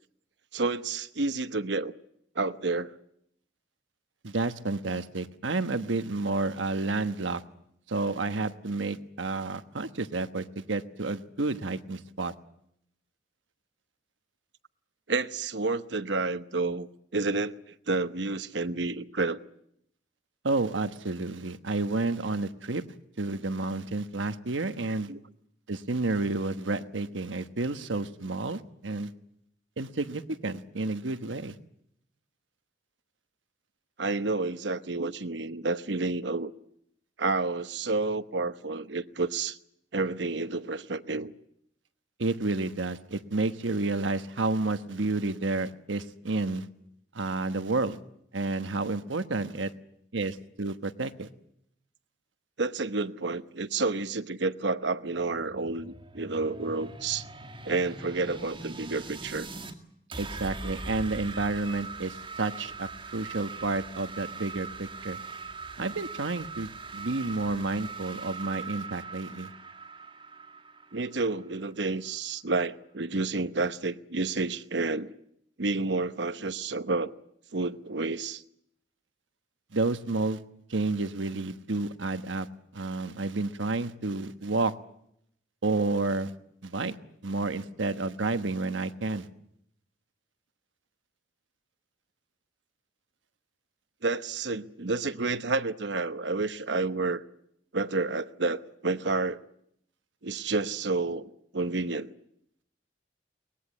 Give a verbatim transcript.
So it's easy to get out there. That's fantastic. I'm a bit more uh, landlocked, so I have to make a conscious effort to get to a good hiking spot. It's worth the drive though, isn't it? The views can be incredible. Oh, absolutely. I went on a trip to the mountains last year and the scenery was breathtaking. I feel so small and insignificant in a good way. I know exactly what you mean. That feeling of awe is so powerful. It puts everything into perspective. It really does. It makes you realize how much beauty there is in uh, the world and how important it is to protect it. That's a good point. It's so easy to get caught up in our own little worlds and forget about the bigger picture. Exactly. And the environment is such a crucial part of that bigger picture. I've been trying to be more mindful of my impact lately. Me too. Little things like reducing plastic usage and being more conscious about food waste. Those small changes really do add up. Um, I've been trying to walk or bike more instead of driving when I can. That's a, that's a great habit to have. I wish I were better at that. My car is just so convenient.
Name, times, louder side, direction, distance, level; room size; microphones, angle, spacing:
voice 1, 0.5-1.9 2.3-2.9 15.1-16.9 17.1-17.5 17.9-19.4 25.1-25.2 34.0-36.5 37.2-39.6 39.9-41.3 52.6-57.2 57.6-59.5 70.9-75.1 75.6-77.1 77.5-78.4 94.0-97.2 97.7-99.4 100.2-102.1, right 3 dB, 70° right, 0.9 m, -30 dB
voice 2, 4.2-7.4 7.9-12.3 20.4-22.8 23.2-25.1 25.7-29.1 29.8-31.5 42.2-46.7 47.1-48.0 48.3-49.7 50.1-51.3 60.2-65.2 65.8-69.5 79.7-80.4 80.7-82.5 82.7-84.7 85.6-86.3 86.6-86.9 87.2-89.3, right 3 dB, 90° right, 1.2 m, -30 dB
sound 1, 55.2-59.7 60.1-71.7, right 4 dB, 30° right, 2.0 m, -41 dB
23.0 x 20.0 x 8.9 m
head